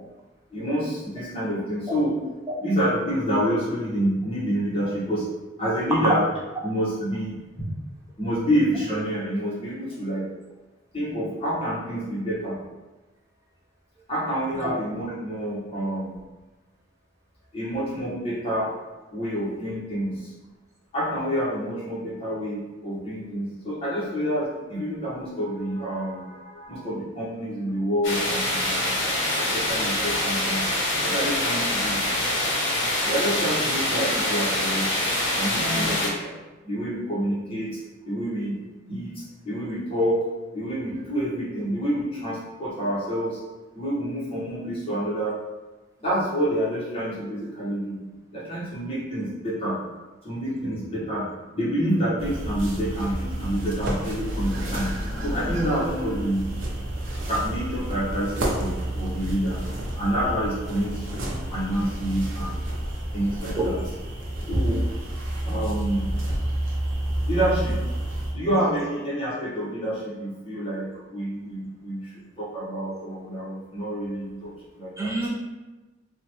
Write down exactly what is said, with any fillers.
He wants this kind of thing. So these are the things that we also need in need in leadership. Because as a leader, you must be you must be a visionary. You must be able to like think of how can things be better. How can we have a much more um, a much more better way of doing things? How can we have a much more better way of doing things? So I just realized if you look at most of the um, most of the companies in the world, um, especially in tech companies, they are just trying to be they are just trying to look like people ourselves and be the way we communicate, the way we eat, the way we talk, the way we do everything, the way we transport ourselves, the way we move from one place to another. That's what they are just trying to basically do. They're trying to make things better, to make things better. They believe that things can be better and better at every point in time. So I think that's one of the ca- major characteristics of, of the leader, and that's why it's connected to finances and things like that. So, um, leadership. Do you have any any aspect of leadership you feel like we we, we should talk about or that we've not really touched like that?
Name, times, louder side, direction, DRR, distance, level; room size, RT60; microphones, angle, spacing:
voice 1, 0.5-2.2 2.6-5.3 5.6-6.2 6.6-7.7 8.2-10.2 10.9-12.6 14.1-16.1 17.5-18.7 19.1-20.3 20.9-28.8 29.4-30.6 31.0-32.0 33.0-34.9 35.3-36.3 36.6-37.8 38.0-38.5 38.9-40.2 40.5-43.4 43.7-45.4 46.0-48.0 48.3-49.8 50.2-51.2 51.5-54.9 55.2-56.5 57.3-59.6 59.9-62.6 63.1-63.8 64.5-64.8 65.4-66.1 67.3-67.8 68.3-75.1, equal, 30° left, -8 dB, 1.0 m, -28 dB
sound 1, 28.0-36.1, left 1 dB, 70° left, 0.8 m, -25 dB
voice 2, 35.6-36.1 63.5-63.7 75.0-75.3, right 2 dB, 15° right, -3 dB, 0.4 m, -28 dB
sound 2, 52.2-68.3, right 1 dB, 75° right, 0.6 m, -30 dB
2.9 x 2.2 x 2.9 m, 1.1 s
head